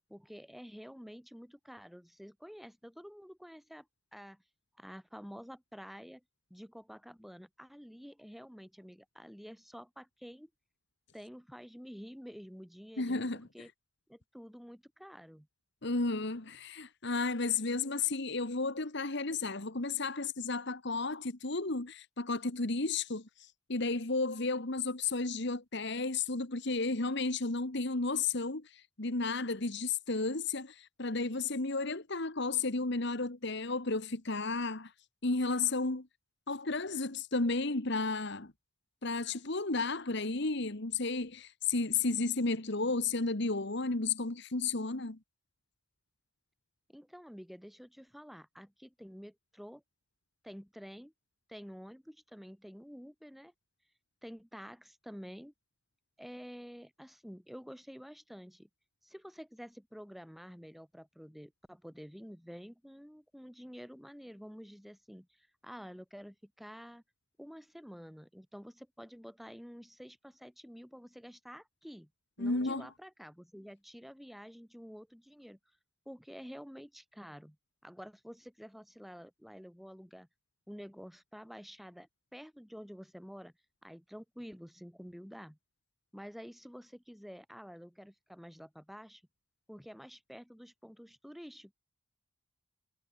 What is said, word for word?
porque é realmente muito caro. Vocês conhecem, então todo mundo conhece a, a, a famosa praia de Copacabana. Ali, realmente, amiga, ali é só para quem tem o faz-me rir mesmo, o dinheirinho, porque é tudo muito caro. Uhum. Ai, mas mesmo assim, eu vou tentar realizar. Eu vou começar a pesquisar pacote e tudo, pacote turístico, e daí vou ver algumas opções de hotéis, tudo, porque realmente eu não tenho noção de nada, de distância, para daí você me orientar qual seria o melhor hotel para eu ficar em relação ao trânsito também, para para tipo andar por aí, não sei se, se existe metrô, se anda de ônibus, como que funciona. Então, amiga, deixa eu te falar. Aqui tem metrô, tem trem, tem ônibus, também tem o Uber, né? Tem táxi também. É, assim, eu gostei bastante. Se você quiser se programar melhor para poder, para poder vir, vem com, com um dinheiro maneiro. Vamos dizer assim, ah, eu quero ficar uma semana. Então você pode botar aí uns seis para sete mil para você gastar aqui, não de lá para cá. Você já tira a viagem de um outro dinheiro, porque é realmente caro. Agora, se você quiser falar assim, lá, lá eu vou alugar um negócio para a Baixada perto de onde você mora, aí tranquilo, cinco mil dá. Mas aí, se você quiser, ah, Laila, eu quero ficar mais lá para baixo, porque é mais perto dos pontos turísticos.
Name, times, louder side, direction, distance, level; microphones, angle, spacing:
voice 1, 0.1-3.9 4.1-4.4 4.8-6.2 6.5-10.5 11.1-13.3 13.5-13.7 14.1-15.5 46.9-49.8 50.4-51.1 51.5-53.5 54.2-55.5 56.2-58.7 59.0-67.0 67.4-72.1 72.4-75.6 76.1-77.6 77.8-80.3 80.7-83.5 83.8-85.6 86.1-89.2 89.7-91.7, equal, ahead, 5.8 m, -49 dB
voice 2, 13.0-13.5 15.8-34.9 35.2-36.1 36.5-38.5 39.0-45.2 72.4-72.9, left 3 dB, 55° left, 1.6 m, -33 dB
head